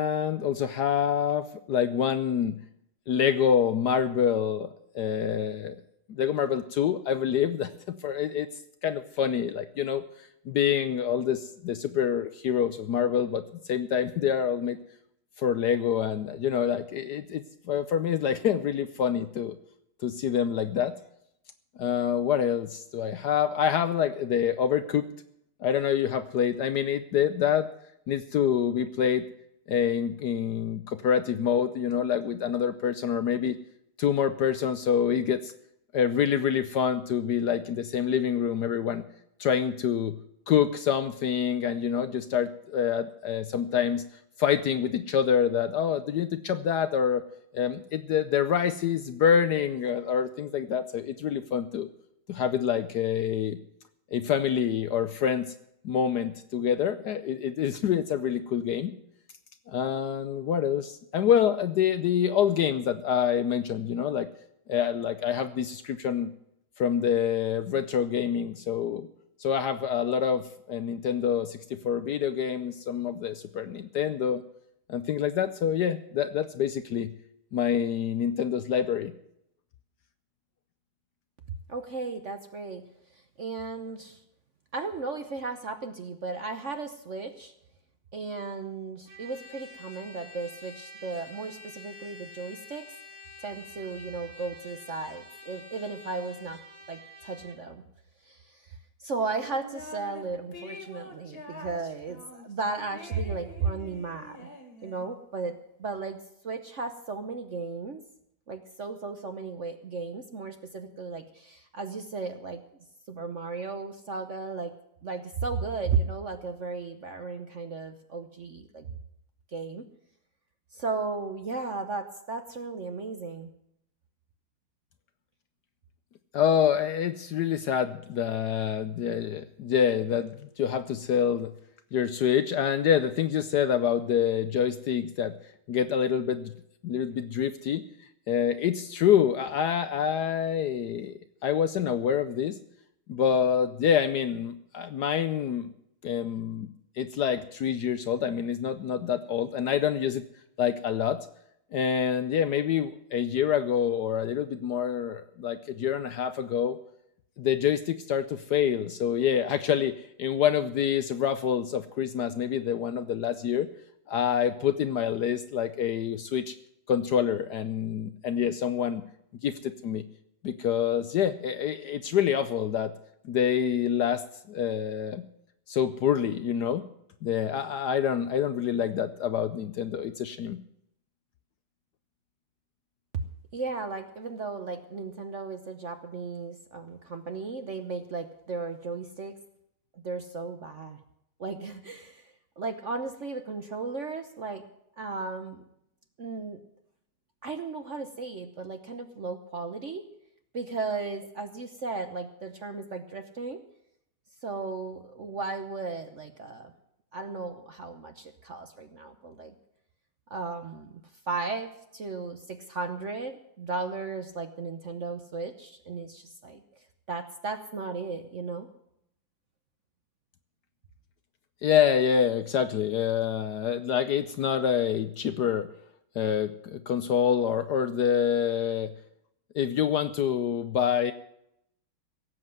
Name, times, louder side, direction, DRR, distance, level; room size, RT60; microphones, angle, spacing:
voice 1, 0.0-2.6 3.1-4.7 4.9-5.8 6.1-8.5 8.8-14.8 15.4-19.6 20.0-20.9 21.8-25.1 25.6-27.7 28.1-29.3 29.7-33.6 34.0-35.5 35.9-39.1 39.4-40.2 40.5-44.0 44.4-47.2 47.5-51.9 52.3-53.6 54.1-55.5 55.8-58.9 59.7-64.3 64.7-66.3 66.8-69.1 69.4-74.4 74.9-77.1 77.5-79.1 126.3-131.5 131.9-135.4 135.7-136.5 136.8-137.8 138.3-142.6 143.1-145.7 146.0-146.7 147.0-150.2 150.6-151.2 151.7-156.8 157.4-163.7 164.1-166.5 166.9-169.0 169.4-170.0 170.4-172.9 173.2-175.2 175.7-176.8 177.2-180.6 221.6-225.7 226.2-228.9 229.5-231.1, left 8 dB, 65° left, 12 dB, 1.1 m, -26 dB
voice 2, 81.7-82.8 83.1-84.2 84.7-87.5 88.1-92.8 93.4-96.6 96.9-97.8 98.2-98.8 99.0-104.5 104.8-108.0 108.5-112.6 113.1-114.7 115.0-118.9 119.5-119.8 120.7-123.5 183.5-189.3 189.9-191.0 191.4-192.2 192.6-194.6 195.0-195.6 196.2-196.6 197.4-200.0 200.5-203.6 204.4-206.7 207.1-209.5 210.3-211.0 211.3-216.6 217.1-218.7, right 4 dB, 50° right, 8 dB, 0.9 m, -35 dB
Trumpet, 89.1-97.6, left 2 dB, 75° right, 3.9 m, -48 dB
sound 1, 99.4-100.2 100.5-105.2, left 1 dB, 50° left, 2.6 m, -45 dB
17.0 x 7.7 x 7.7 m, 0.77 s
omnidirectional pair, 2.2 m